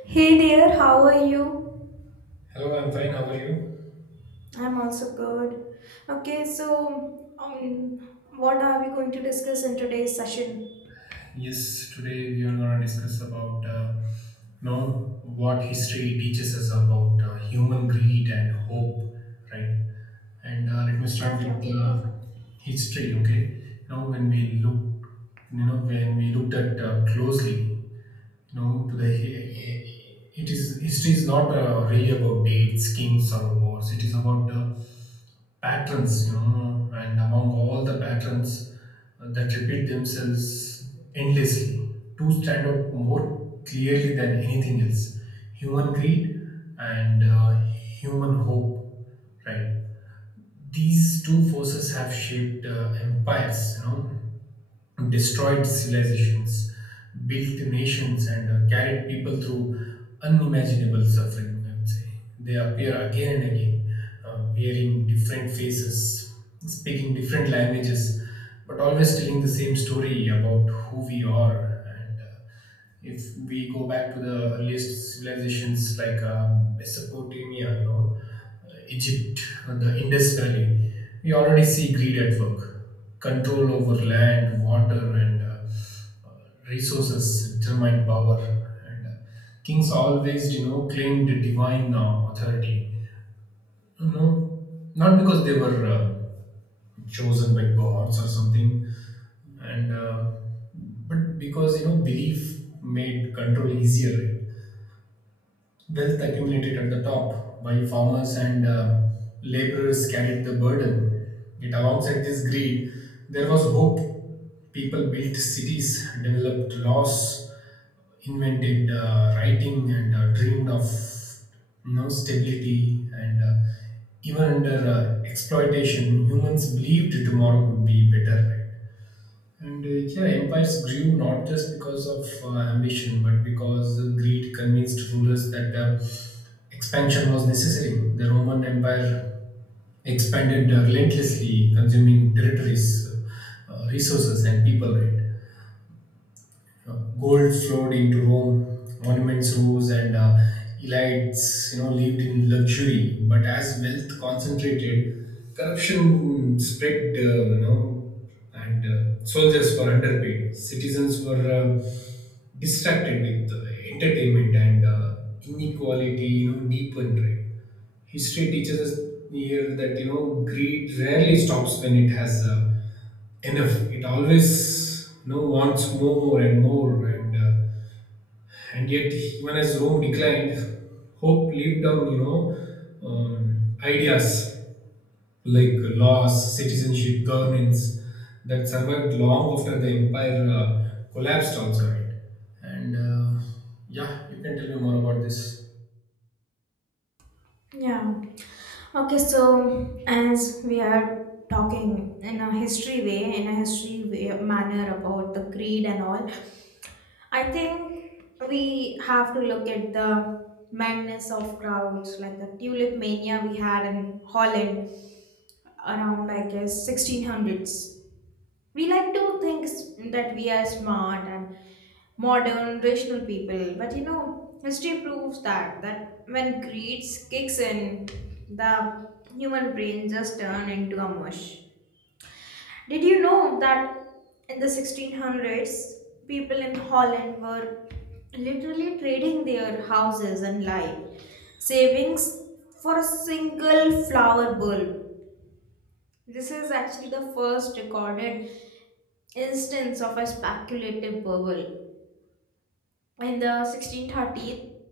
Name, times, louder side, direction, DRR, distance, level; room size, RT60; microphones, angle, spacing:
voice 1, 0.0-1.5 4.5-5.5 5.9-7.0 7.4-7.9 8.3-10.6 21.2-22.0 197.7-201.1 201.5-206.4 207.3-207.9 208.4-210.3 210.7-212.3 212.6-214.8 215.8-217.9 218.7-219.7 220.0-221.4 222.2-224.3 224.6-226.0 226.3-228.0 228.5-228.9 229.3-231.6 232.2-233.8 234.5-235.8 236.3-237.7 238.3-242.3 242.8-244.9 246.3-248.6 249.3-251.6 253.2-254.5, right 2 dB, 50° right, 2 dB, 0.5 m, -24 dB
voice 2, 2.5-3.7 10.9-14.3 14.6-18.9 19.5-19.7 20.4-22.0 22.6-23.5 23.9-24.8 25.5-27.7 28.5-34.7 35.6-38.6 38.9-41.8 42.2-43.3 43.7-46.3 46.8-48.7 49.4-49.7 50.6-54.2 55.0-59.9 60.2-62.0 62.4-66.2 66.6-72.7 73.0-82.7 83.2-86.3 86.6-88.5 88.8-93.1 94.0-94.5 94.9-96.1 97.0-99.1 99.4-100.3 100.7-102.5 102.8-104.4 105.9-109.0 109.4-111.1 111.6-114.0 114.7-117.8 118.2-121.3 121.8-123.8 124.2-128.6 129.6-136.4 136.7-139.2 140.0-145.2 145.5-145.6 146.8-148.6 149.0-155.0 155.6-158.0 158.5-162.2 162.5-165.1 165.4-167.4 168.1-169.0 169.3-172.7 173.4-177.6 178.5-180.6 181.2-182.7 183.0-184.5 185.4-190.8 191.1-192.1 192.6-193.5 193.9-195.5, equal, 10° right, -6 dB, 1.1 m, -23 dB
3.9 x 2.4 x 2.9 m, 0.92 s
head